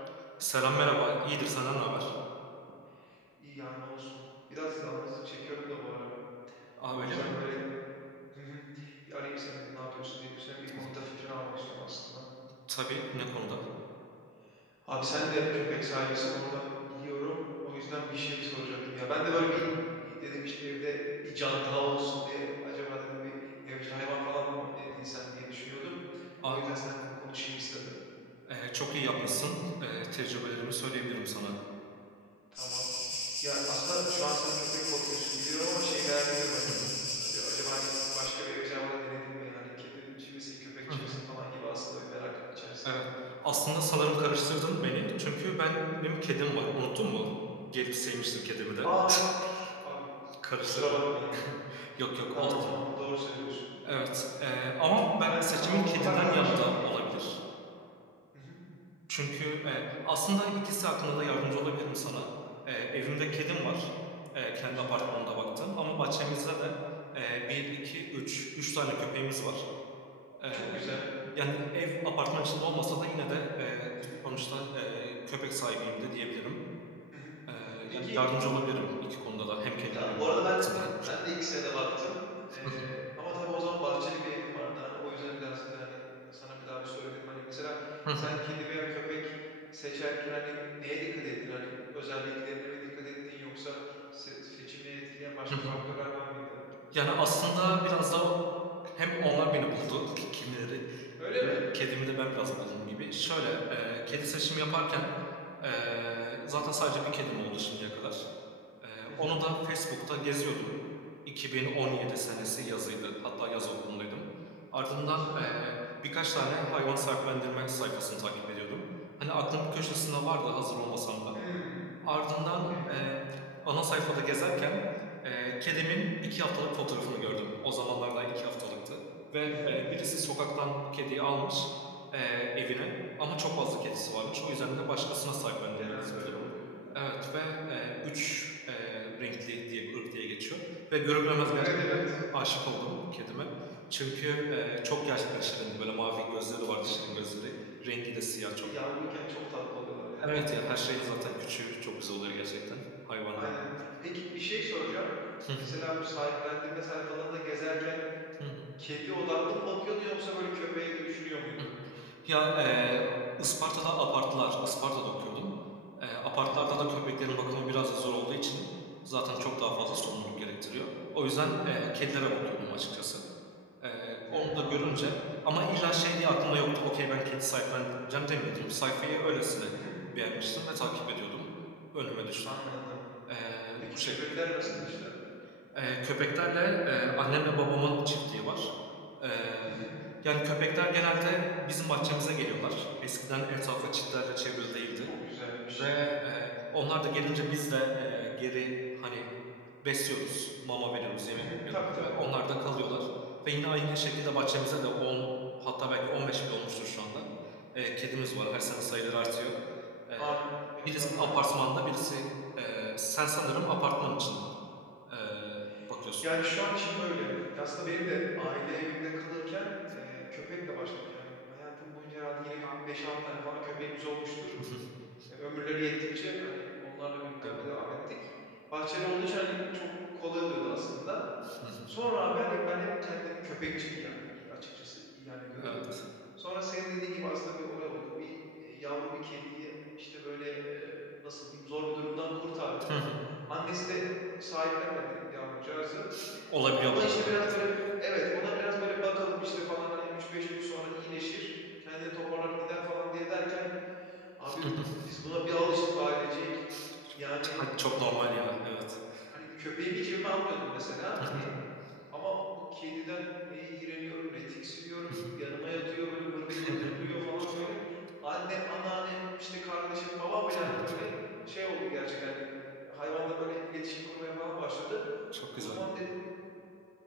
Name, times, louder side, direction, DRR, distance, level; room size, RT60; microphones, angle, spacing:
voice 1, 0.2-2.2 6.8-7.3 10.8-10.9 12.7-13.7 26.4-26.6 28.4-31.6 36.7-36.9 40.9-41.2 42.8-47.3 47.6-49.2 49.5-49.8 50.4-50.9 51.3-52.7 53.8-57.4 59.1-62.3 62.6-63.9 64.3-66.7 67.1-69.6 70.4-70.9 71.4-76.6 77.5-80.1 80.7-80.9 82.6-82.9 88.1-88.3 95.5-95.7 96.9-98.4 98.8-101.1 101.4-105.1 105.6-108.3 108.8-110.7 111.4-114.2 114.7-115.8 116.0-118.9 119.2-121.4 122.0-124.8 125.2-129.0 129.3-131.7 132.1-136.4 136.9-142.0 142.3-147.5 147.8-148.7 150.2-153.5 155.4-155.8 158.4-158.7 161.6-165.5 166.0-168.7 169.1-173.2 173.8-175.2 175.4-179.7 180.1-181.5 181.9-182.4 183.3-184.1 184.7-184.8 185.7-188.7 189.2-189.9 190.2-195.1 195.8-199.3 199.8-203.1 203.4-205.3 205.6-210.4 210.8-214.4 215.1-216.2 222.6-222.8 224.6-224.8 225.2-225.3 227.4-227.6 231.6-231.9 235.6-236.0 242.9-243.2 246.1-247.4 254.6-254.9 256.7-257.2 257.5-259.3 261.2-261.4 265.1-265.3 266.5-266.9 275.5-275.8, right 3 dB, 85° right, 2 dB, 0.3 m, -33 dB
voice 2, 3.4-4.2 4.5-6.1 6.5-6.7 6.9-7.6 8.3-12.3 14.8-19.7 20.0-28.0 32.5-42.3 42.5-43.0 48.8-49.1 49.8-50.0 50.7-51.4 52.3-53.6 55.3-56.8 58.3-58.6 63.2-63.5 64.7-65.1 70.5-71.1 74.0-74.2 77.1-78.2 79.9-80.6 81.0-82.2 82.5-96.6 101.2-101.6 104.2-104.3 109.1-109.3 115.2-115.5 121.3-122.0 122.5-122.9 129.5-130.0 135.8-136.7 141.6-142.0 146.8-147.0 148.6-150.3 153.3-158.2 158.8-161.7 166.4-166.7 169.9-170.1 174.3-175.0 179.7-180.0 182.4-183.0 183.8-185.2 189.7-190.0 195.0-195.9 201.3-202.2 210.2-210.4 210.7-211.3 215.7-224.5 225.3-228.3 228.7-235.8 236.4-242.9 243.5-246.1 246.3-246.5 246.8-247.7 248.0-254.7 255.1-256.6 257.2-257.6 257.9-258.2 259.3-261.5 262.1-272.5 272.8-275.0 275.6-276.2, equal, 5° right, -11 dB, 0.7 m, -37 dB
sound 1, 32.5-38.3, left 1 dB, 85° left, 1.1 m, -35 dB
3.8 x 2.3 x 2.4 m, 2.7 s
head